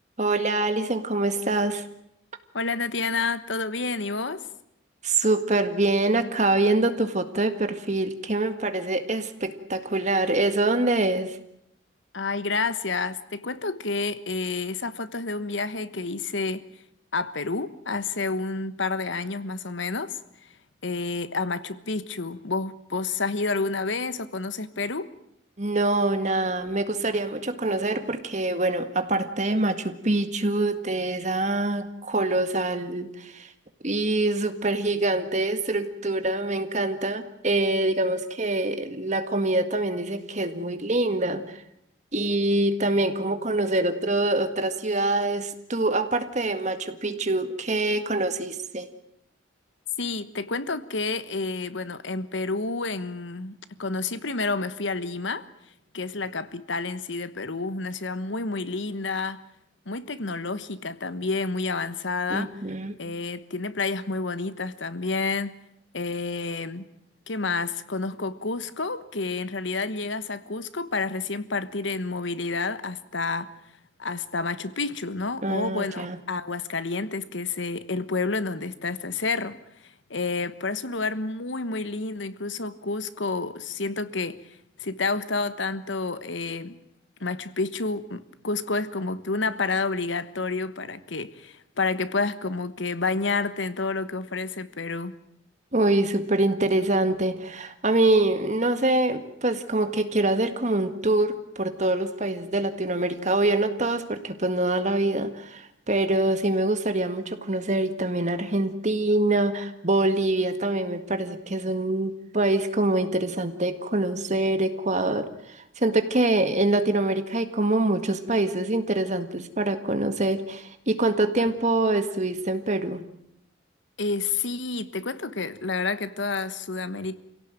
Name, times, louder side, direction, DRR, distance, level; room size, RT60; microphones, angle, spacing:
voice 1, 0.2-1.8 5.0-11.4 25.6-33.5 33.8-41.6 42.1-48.9 62.3-62.9 75.4-76.2 95.7-123.0, right 2 dB, 40° right, 9 dB, 1.8 m, -25 dB
voice 2, 2.5-4.4 12.1-16.6 17.1-20.2 20.8-25.1 50.0-53.5 53.8-55.4 55.9-59.4 59.9-62.5 63.0-65.5 65.9-66.8 67.3-73.5 74.0-79.6 80.1-84.4 84.8-86.8 87.2-95.1 124.0-127.2, left 3 dB, 75° left, 14 dB, 1.2 m, -29 dB
27.0 x 17.0 x 9.0 m, 0.78 s
head